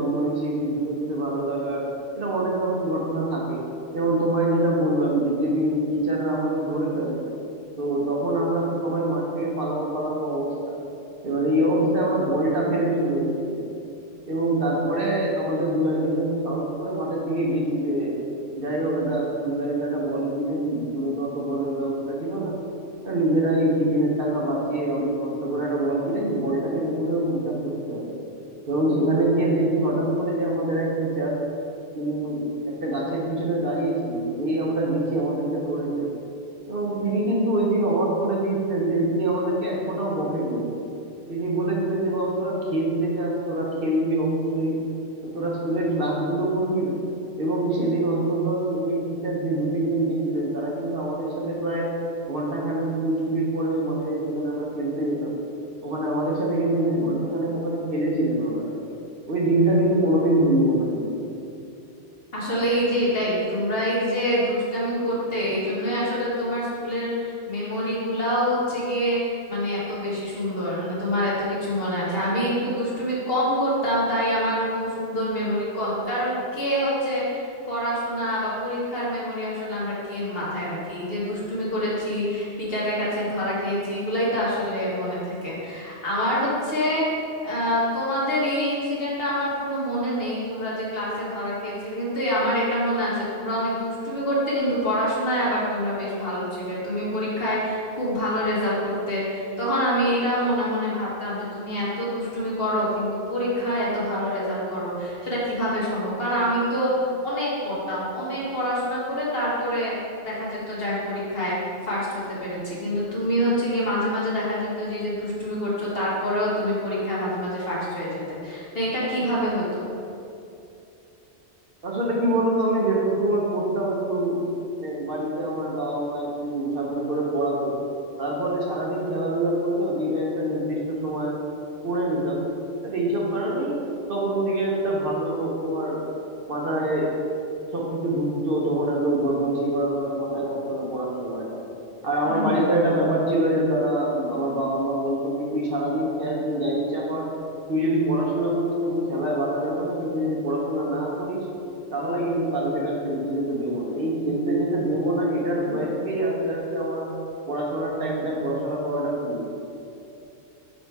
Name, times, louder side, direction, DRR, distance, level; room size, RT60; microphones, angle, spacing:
voice 1, 0.0-3.6 3.9-7.2 7.8-10.8 11.2-13.7 14.3-18.2 18.6-22.6 23.0-28.1 28.7-31.4 31.9-32.5 32.8-36.1 36.7-40.7 41.3-44.8 45.2-47.0 47.4-51.9 52.3-55.3 55.8-58.8 59.3-61.1 121.8-124.4 124.8-127.7 128.2-131.4 131.8-132.4 132.8-133.8 134.1-136.0 136.5-137.1 137.7-141.6 142.0-147.3 147.7-151.5 151.9-157.0 157.5-159.4, right 1 dB, 55° right, -3 dB, 1.1 m, -25 dB
voice 2, 62.3-87.0 87.4-109.9 110.2-111.6 111.8-119.8 142.2-142.7, equal, 60° left, -7 dB, 1.7 m, -26 dB
5.4 x 4.3 x 4.5 m, 2.6 s
omnidirectional pair, 1.1 m